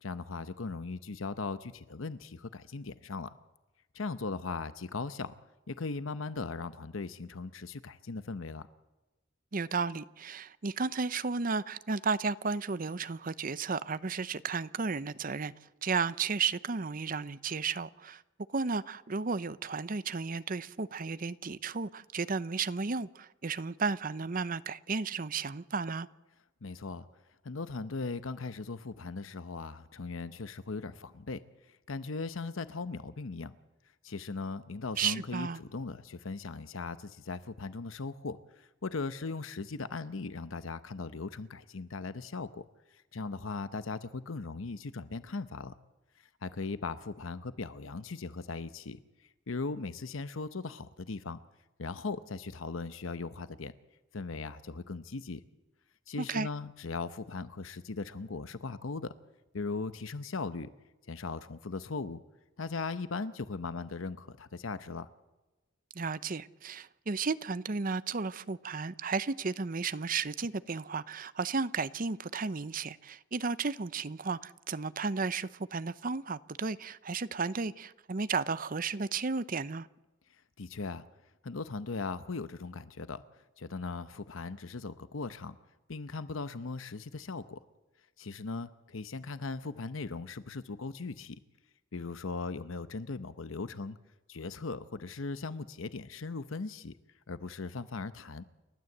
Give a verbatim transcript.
这样的话就更容易聚焦到具体的问题和改进点上了。这样做的话既高效，也可以慢慢的让团队形成持续改进的氛围了。有道理。你刚才说呢，让大家关注流程和决策，而不是只看个人的责任，这样确实更容易让人接受。不过呢，如果有团队成员对复盘有点抵触，觉得没什么用，有什么办法能慢慢改变这种想法呢？没错，很多团队刚开始做复盘的时候啊，成员确实会有点防备，感觉像是在掏苗病一样。其实呢，领导层可以是吧？主动的去分享一下自己在复盘中的收获，或者是用实际的案例让大家看到流程改进带来的效果。这样的话，大家就会更容易去转变看法了。还可以把复盘和表扬去结合在一起，比如每次先说做得好的地方，然后再去讨论需要优化的点，氛围啊就会更积极。其实 OK。呢，只要复盘和实际的成果是挂钩的，比如提升效率、减少重复的错误，大家一般就会慢慢的认可它的价值了。了解。有些团队呢做了复盘，还是觉得没什么实际的变化，好像改进不太明显。遇到这种情况，怎么判断是复盘的方法不对，还是团队还没找到合适的切入点呢？的确啊，很多团队啊会有这种感觉的，觉得呢复盘只是走个过场，并看不到什么实际的效果。其实呢，可以先看看复盘内容是不是足够具体，比如说有没有针对某个流程、决策或者是项目节点深入分析，而不是泛泛而谈。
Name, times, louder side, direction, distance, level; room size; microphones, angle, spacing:
voice 1, 0.0-3.3 3.9-5.3 5.7-8.7 26.6-27.1 27.4-31.4 31.7-33.5 34.0-42.6 42.9-45.7 46.2-49.0 49.5-51.4 51.8-53.7 54.1-55.4 56.1-59.1 59.5-60.7 61.1-62.2 62.6-65.1 80.6-81.0 81.4-83.2 83.6-85.6 85.9-87.6 88.2-91.4 91.9-94.0 94.3-96.9 97.3-98.4, left 3 dB, 80° left, 0.8 m, -38 dB
voice 2, 9.5-15.5 15.8-18.2 18.5-26.1 35.0-35.6 56.2-56.5 65.9-79.9, right 4 dB, 45° right, 0.7 m, -33 dB
29.5 x 12.5 x 7.9 m
head